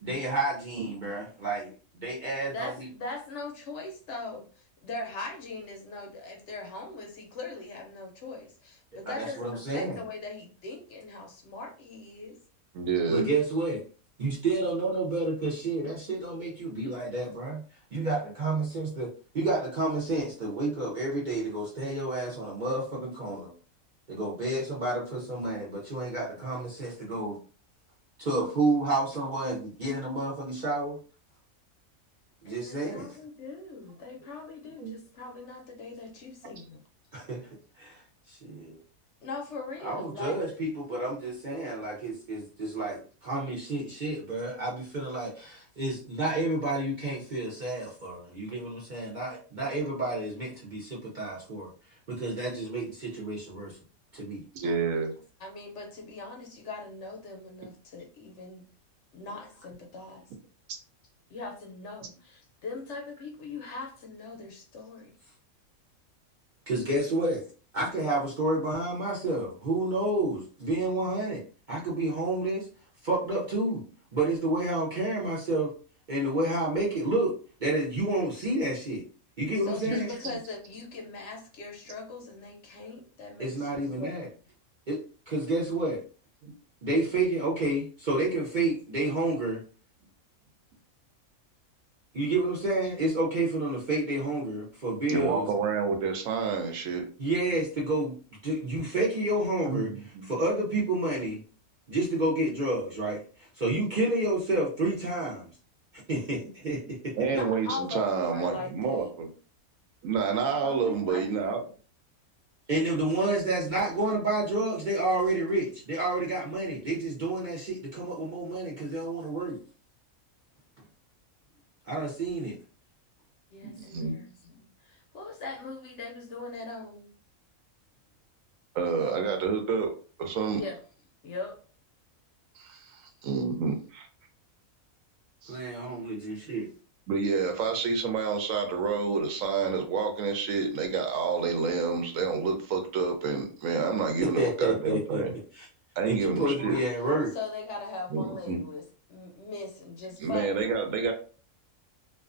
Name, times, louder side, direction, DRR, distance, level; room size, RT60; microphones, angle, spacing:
voice 1, 0.0-2.9 9.1-10.0 13.1-13.8 14.2-17.6 17.9-19.1 19.3-23.5 24.1-27.4 28.2-31.0 32.4-33.2 37.1-37.4 37.8-38.8 39.8-51.7 52.1-53.7 54.1-54.4 66.7-67.4 67.7-71.4 71.7-72.7 73.0-73.8 74.1-75.7 76.1-77.3 77.6-79.0 79.4-80.1 83.4-84.3 84.9-85.0 85.3-86.0 86.8-89.6 92.1-95.5 97.2-98.2 98.4-99.9 100.2-101.4 101.9-105.5 106.1-107.4 112.7-119.6 121.9-122.6 135.5-136.7 144.2-145.7 146.0-147.3, right 2 dB, 50° right, -4 dB, 0.6 m, -30 dB
voice 2, 2.5-12.3 32.4-36.8 39.2-40.4 54.6-54.7 55.4-58.6 59.1-60.3 61.3-65.1 79.6-84.2 107.3-109.1 110.4-111.7 123.5-127.1 130.5-130.8 131.2-131.6 146.5-146.8 147.3-148.8 149.1-150.5, left 3 dB, 65° left, 2 dB, 0.8 m, -40 dB
voice 3, 12.7-13.2 34.8-34.9 54.5-55.1 79.9-80.4 86.4-86.5 95.1-97.1 99.6-100.3 107.2-109.3 110.0-111.6 123.6-124.2 128.7-129.9 130.2-130.6 132.6-134.1 135.4-135.6 137.1-145.3 146.0-146.8 148.1-148.6 150.2-151.1, right 5 dB, 75° right, 4 dB, 0.9 m, -29 dB
2.4 x 2.3 x 2.4 m, 0.38 s
omnidirectional pair, 1.5 m